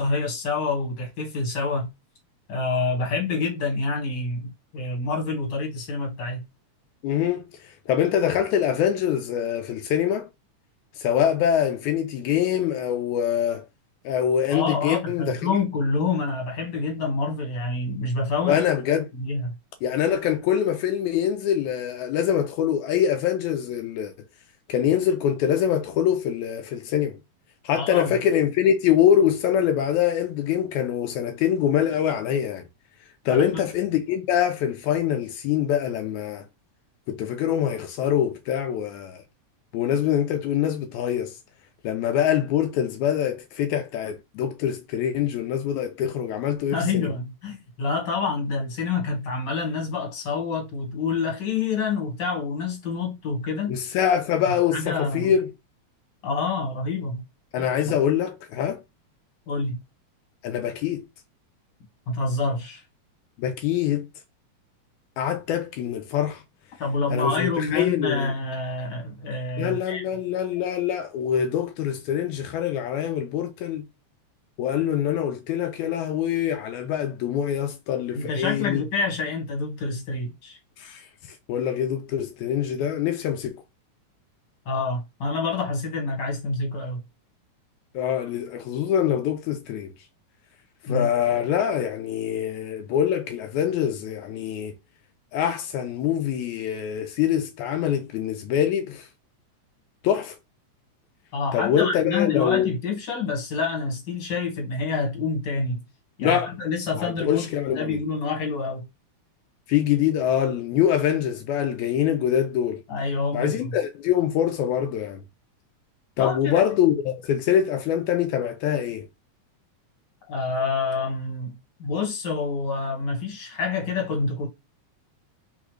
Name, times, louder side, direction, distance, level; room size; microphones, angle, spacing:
voice 1, 0.0-1.9 2.5-6.4 14.5-18.6 19.2-19.5 27.8-28.1 33.3-33.5 46.7-53.7 54.7-55.3 56.2-57.2 57.6-58.0 59.5-59.8 62.1-62.8 66.8-70.0 78.1-80.6 84.7-87.0 90.9-91.1 101.3-105.8 106.2-107.5 107.7-108.9 112.9-113.6 116.2-116.6 120.3-124.5, left 4 dB, 45° left, 2.0 m, -27 dB
voice 2, 7.0-10.3 11.0-13.7 14.1-15.6 18.5-19.1 19.8-24.1 24.7-27.2 27.6-32.7 33.3-36.5 37.1-39.2 39.7-41.4 41.8-47.1 53.7-55.5 57.5-58.8 60.4-61.0 63.4-64.1 65.2-66.4 67.1-68.3 69.6-73.9 74.6-78.8 80.8-81.1 81.5-83.5 88.0-89.9 90.9-94.8 95.3-99.1 100.0-100.4 101.5-102.7 106.2-106.5 107.0-108.0 109.7-112.8 113.3-115.2 116.2-119.1, left 9 dB, 85° left, 1.9 m, -24 dB
4.2 x 3.6 x 3.1 m
omnidirectional pair, 3.4 m